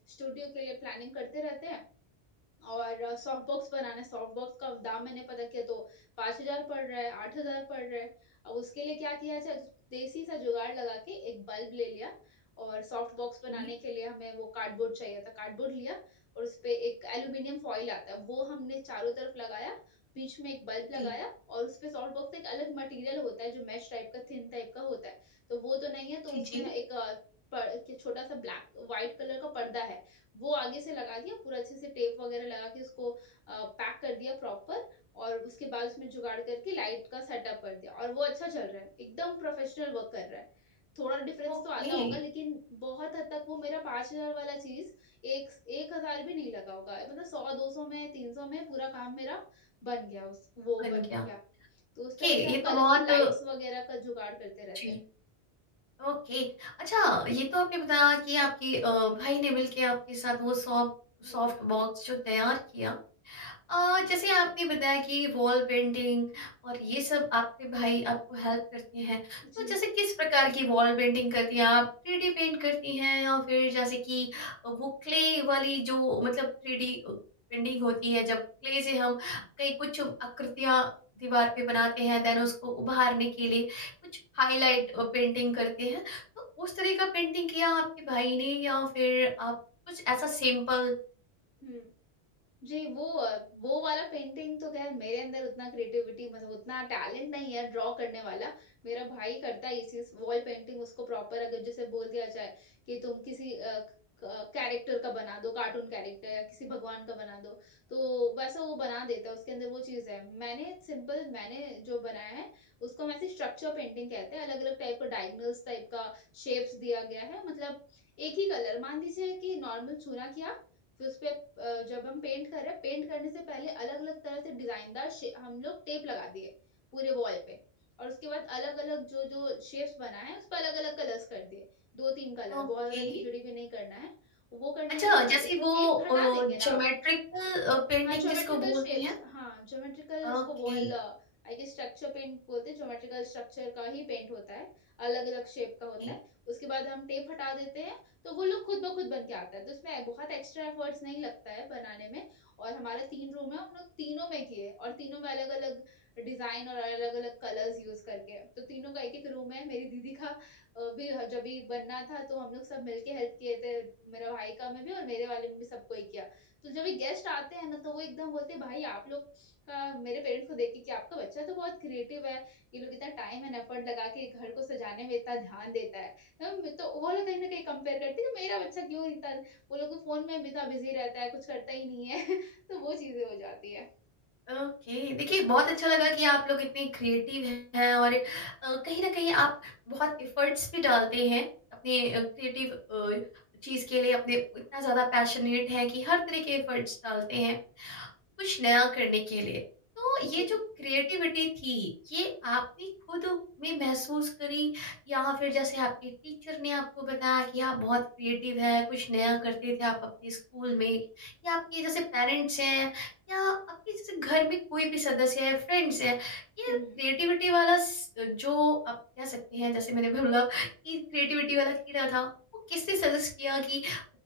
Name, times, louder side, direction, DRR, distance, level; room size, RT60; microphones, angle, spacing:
voice 1, 0.1-1.8 2.6-8.1 8.4-12.1 12.6-16.0 16.3-19.8 20.1-27.2 27.5-34.8 35.1-40.4 41.0-51.4 52.0-55.0 61.2-61.6 66.8-67.0 69.4-69.8 91.6-91.9 92.6-103.8 104.2-120.6 121.0-126.5 126.9-127.6 128.0-131.6 131.9-134.1 134.5-136.8 138.0-141.1 141.4-144.7 145.0-146.2 146.5-148.0 148.2-183.9 200.2-200.6 216.7-217.0, left 3 dB, 65° left, 1 dB, 0.9 m, -37 dB
voice 2, 26.3-26.7 41.5-42.1 50.8-51.2 52.2-53.3 54.7-55.0 56.0-60.9 61.2-62.9 63.3-77.1 77.5-80.9 81.2-83.9 84.3-86.2 86.6-89.6 89.9-90.9 132.5-133.2 134.9-139.1 140.2-140.9 146.0-146.1 184.5-191.4 191.8-193.2 193.6-198.1 198.4-199.6 200.0-210.0 210.2-213.5 213.9-224.0, left 2 dB, 85° left, -1 dB, 1.6 m, -29 dB
4.2 x 2.3 x 2.3 m, 0.39 s
omnidirectional pair, 1.1 m